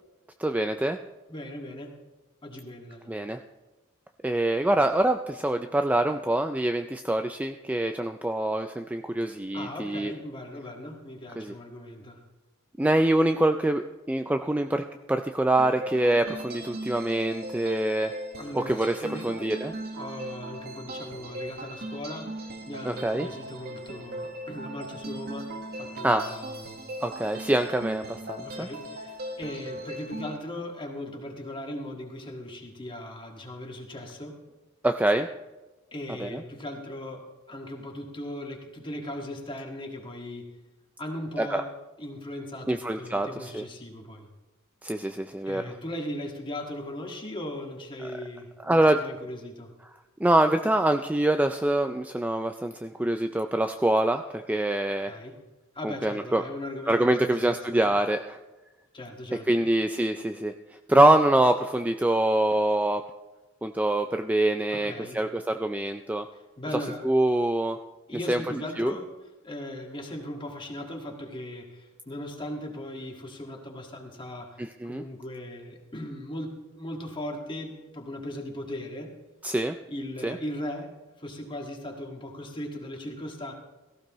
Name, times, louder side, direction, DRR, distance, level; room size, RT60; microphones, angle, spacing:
voice 1, 0.4-1.0 3.1-3.4 4.2-10.1 11.4-11.5 12.8-18.1 18.5-19.7 22.9-23.3 26.0-26.2 27.0-28.7 34.8-35.3 36.2-36.4 41.4-41.6 42.7-43.6 44.8-45.6 48.6-49.0 50.2-55.1 55.8-56.4 56.9-58.4 59.5-60.5 60.9-63.0 63.6-66.3 67.0-67.8 68.3-68.4 68.8-68.9 74.6-75.0 79.4-79.8 80.2-80.4, right 1 dB, 5° right, 7 dB, 0.3 m, -25 dB
voice 2, 1.3-2.0 2.4-3.1 9.5-12.2 18.4-19.6 19.9-26.7 28.4-34.4 35.9-40.5 41.0-41.7 42.0-44.3 45.5-49.7 55.1-55.4 55.7-57.9 58.9-59.7 64.7-65.2 66.3-67.0 68.1-69.1 69.4-79.1 79.9-80.9 81.2-83.5, left 1 dB, 25° left, 2 dB, 1.8 m, -38 dB
sound 1, 15.6-30.4, right 1 dB, 50° right, 1.4 m, -39 dB
17.0 x 14.5 x 3.1 m, 1.1 s
head